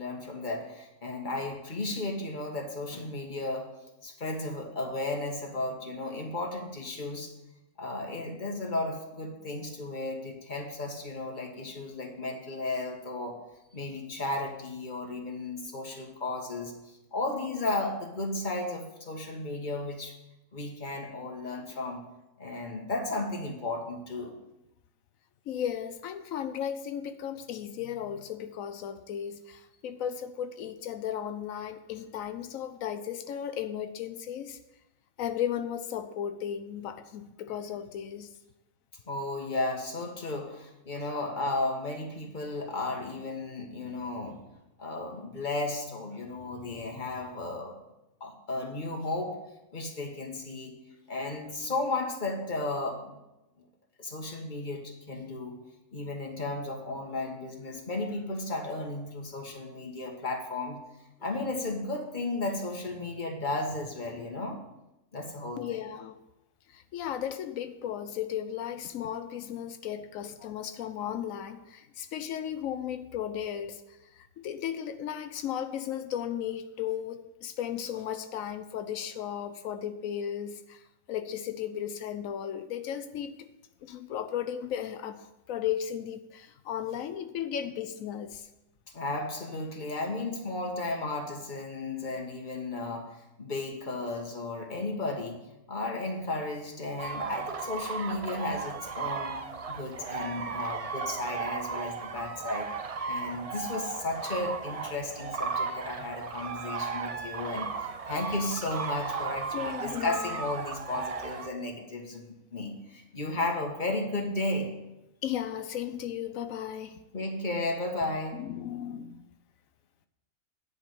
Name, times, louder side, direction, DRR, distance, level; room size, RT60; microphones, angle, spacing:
voice 1, 0.0-3.7 4.0-7.3 7.8-13.4 13.7-16.7 17.1-20.1 20.5-22.1 22.4-24.3 39.1-44.4 44.8-47.7 48.2-49.3 49.7-50.7 51.1-53.1 54.0-55.6 55.9-60.8 61.2-64.6 65.1-65.8 88.9-95.4 95.7-99.4 99.7-114.7 117.1-118.4, left 2 dB, 35° left, 2 dB, 1.7 m, -34 dB
voice 2, 25.5-34.6 35.2-38.3 65.6-66.2 66.7-83.5 83.8-88.5 109.5-110.3 115.2-117.0 118.3-119.2, left 9 dB, 90° left, 9 dB, 1.1 m, -35 dB
sound 1, 97.0-111.5, right 5 dB, 40° right, 0.5 m, -35 dB
10.5 x 5.4 x 8.3 m, 0.93 s
omnidirectional pair, 1.4 m